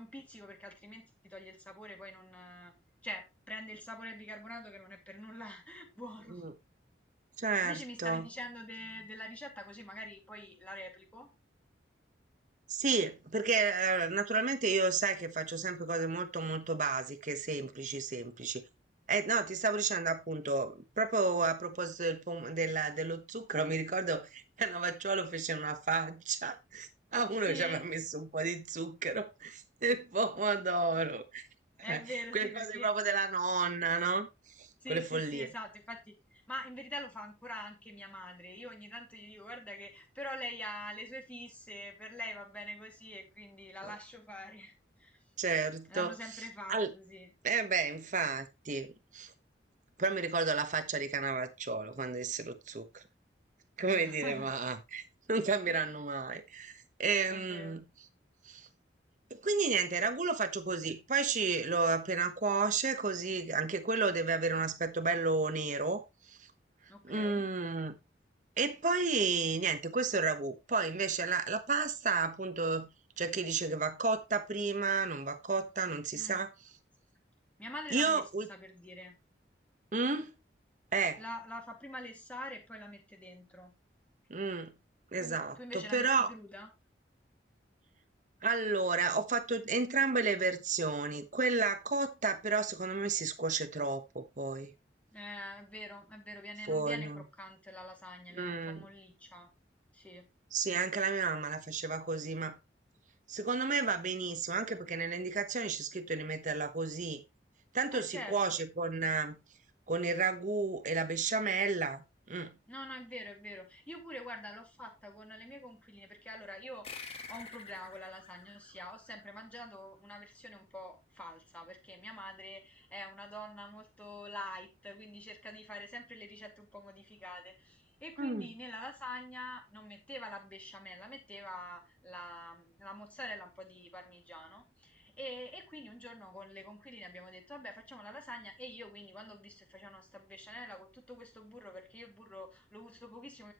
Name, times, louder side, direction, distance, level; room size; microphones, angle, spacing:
voice 1, 0.0-2.7 3.0-6.4 7.6-11.3 27.5-27.8 31.8-32.9 34.8-44.7 45.0-45.2 45.9-47.3 53.9-54.5 55.7-55.9 57.3-57.8 66.9-67.5 76.1-76.4 77.6-78.2 78.5-79.2 81.2-83.7 85.2-86.7 95.1-99.5 99.9-100.3 107.9-108.6 112.7-143.5, left 1 dB, 10° left, 2.2 m, -46 dB
voice 2, 7.4-8.3 12.7-18.6 19.1-31.4 31.9-32.0 32.3-34.3 34.6-35.5 43.8-43.9 45.4-46.1 46.7-46.9 47.4-49.3 50.0-53.0 53.8-55.0 55.3-57.8 58.4-58.7 59.3-66.4 67.0-67.9 68.6-72.9 73.2-76.5 77.9-78.5 79.9-80.3 80.9-81.2 84.3-84.7 85.1-86.3 88.4-94.7 96.7-97.2 98.3-98.9 100.5-102.6 103.3-107.2 107.7-109.4 109.9-112.5 128.2-128.5, right 4 dB, 45° right, 1.1 m, -32 dB
sound 1, 116.8-119.8, left 5 dB, 35° left, 1.4 m, -49 dB
11.0 x 7.6 x 3.0 m
head